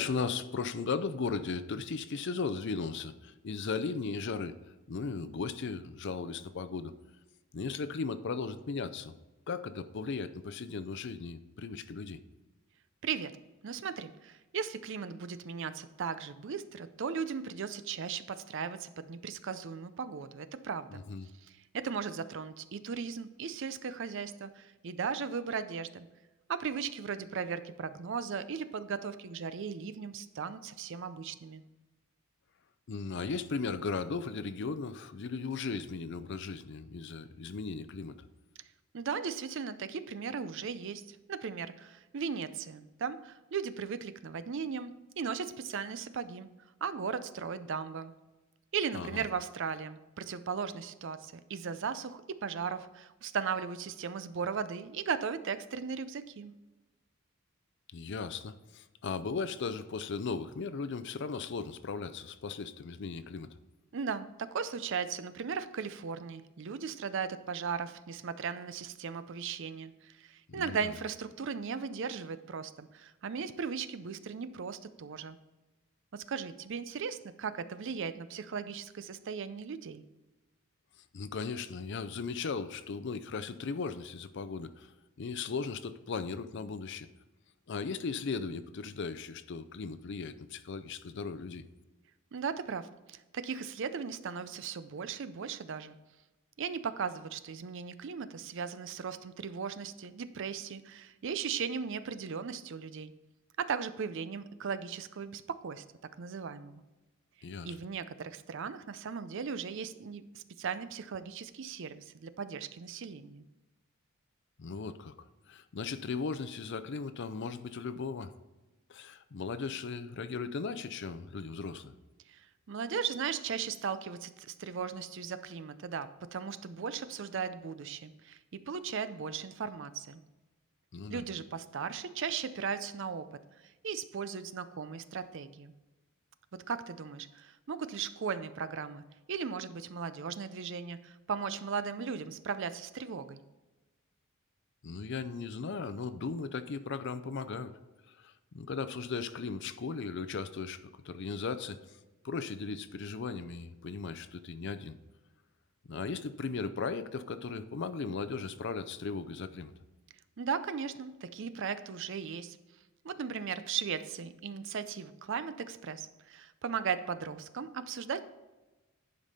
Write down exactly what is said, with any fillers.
У нас в прошлом году в городе туристический сезон сдвинулся из-за ливней и жары. Ну и гости жаловались на погоду. Но если климат продолжит меняться, как это повлияет на повседневную жизнь и привычки людей? Привет. Ну смотри, если климат будет меняться так же быстро, то людям придется чаще подстраиваться под непредсказуемую погоду. Это правда. Мгм. Это может затронуть и туризм, и сельское хозяйство, и даже выбор одежды. А привычки вроде проверки прогноза или подготовки к жаре и ливням станут совсем обычными. М, А есть пример городов или регионов, где люди уже изменили образ жизни из-за изменения климата? Да, действительно, такие примеры уже есть. Например, Венеция. Там люди привыкли к наводнениям и носят специальные сапоги, а город строит дамбы. Или, Ага. например, в Австралии противоположная ситуация. Из-за засух и пожаров устанавливают системы сбора воды и готовят экстренные рюкзаки. Ясно. А бывает, что даже после новых мер людям все равно сложно справляться с последствиями изменения климата? Да, такое случается. Например, в Калифорнии люди страдают от пожаров, несмотря на систему оповещения. Иногда Мгм. инфраструктура не выдерживает просто, а менять привычки быстро непросто тоже. Вот скажи, тебе интересно, как это влияет на психологическое состояние людей? Ну, конечно, я замечал, что у многих растет тревожность из-за погоды, и сложно что-то планировать на будущее. А есть ли исследования, подтверждающие, что климат влияет на психологическое здоровье людей? Да, ты прав. Таких исследований становится все больше и больше даже. И они показывают, что изменения климата связаны с ростом тревожности, депрессии и ощущением неопределенности у людей, а также появлением экологического беспокойства, так называемого. И в Ясно. некоторых странах на самом деле уже есть не- специальные психологические сервисы для поддержки населения. Ну вот как. Значит, тревожность из-за климата может быть у любого. Молодежь э, реагирует иначе, чем люди взрослые. Молодежь, знаешь, чаще сталкивается т- с тревожностью из-за климата, да, потому что больше обсуждает будущее и получает больше информации. Ну да. Люди же постарше чаще опираются на опыт и используют знакомые стратегии. Вот как ты думаешь, могут ли школьные программы или, может быть, молодежное движение помочь молодым людям справляться с тревогой? Ну, я не знаю, но думаю, такие программы помогают. Ну, когда обсуждаешь климат в школе или участвуешь в какой-то организации, проще делиться переживаниями и понимать, что ты не один. А есть ли примеры проектов, которые помогли молодежи справляться с тревогой за климата? Да, конечно, такие проекты уже есть. Вот, например, в Швеции инициатива Climate Express помогает подросткам обсуждать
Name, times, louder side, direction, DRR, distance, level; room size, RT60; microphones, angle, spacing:
voice 1, 0.0-4.6 4.9-6.9 7.5-9.1 9.5-12.2 20.9-21.3 32.9-38.3 48.9-49.2 57.9-63.5 70.5-70.9 81.1-84.9 85.2-87.1 87.7-91.6 107.4-107.7 114.6-115.1 115.5-118.3 118.9-121.9 130.9-131.2 144.8-147.7 148.1-151.8 152.2-154.9 155.9-159.7, left 4 dB, 60° left, 12 dB, 0.5 m, -37 dB
voice 2, 13.6-21.0 21.5-26.1 26.5-31.6 38.9-46.5 46.8-48.1 48.7-56.5 63.9-75.4 76.1-80.0 92.3-96.0 96.6-103.1 103.6-105.8 106.2-106.8 107.6-113.4 122.3-130.2 131.1-133.3 133.6-135.7 136.7-143.4 160.4-162.6 163.0-168.2, right 6 dB, 65° right, 13 dB, 0.5 m, -37 dB
10.5 x 5.3 x 4.1 m, 1.1 s
head